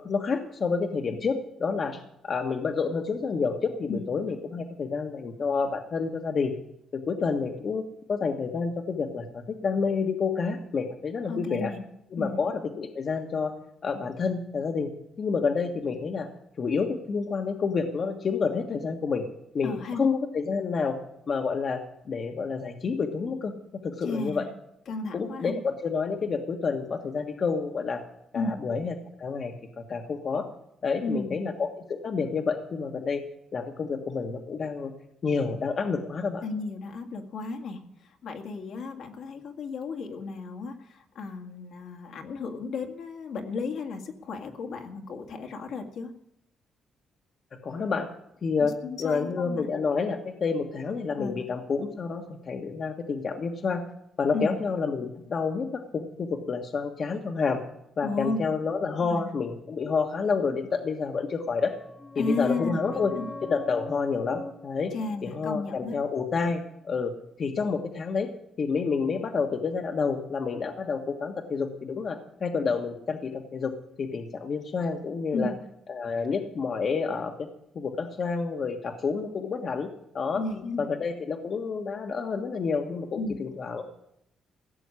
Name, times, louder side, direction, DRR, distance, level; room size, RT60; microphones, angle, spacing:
voice 1, 0.0-6.5 6.9-11.7 12.1-13.5 13.8-14.9 15.2-16.3 16.6-19.2 19.5-21.0 21.3-21.8 22.0-23.5 23.8-24.5 25.1-28.0 28.3-28.9 29.2-30.5 30.8-33.2 33.5-34.9 35.2-36.4 47.6-48.1 48.4-48.7 49.0-53.8 54.2-57.6 58.0-61.7 62.1-63.1 63.4-64.9 65.2-67.1 67.4-68.3 68.6-73.7 74.0-75.5 75.9-77.5 77.7-79.9 80.1-80.4 80.8-83.9, left 5 dB, 50° left, 4 dB, 1.5 m, -29 dB
voice 2, 11.3-11.8 12.2-12.4 19.6-20.0 24.0-24.5 24.9-25.5 28.3-28.6 31.0-31.4 36.4-46.1 48.6-49.7 51.1-51.4 54.3-54.6 58.0-58.5 59.0-59.3 62.2-63.3 64.9-66.0 75.3-75.5 80.3-80.8 83.2-83.4, left 3 dB, 70° left, 3 dB, 2.0 m, -33 dB
sound 1, 61.5-66.9 67.1-67.2, left 2 dB, 20° left, 1.2 m, -42 dB
16.5 x 7.1 x 9.7 m, 0.78 s
cardioid pair, 90°, 0 cm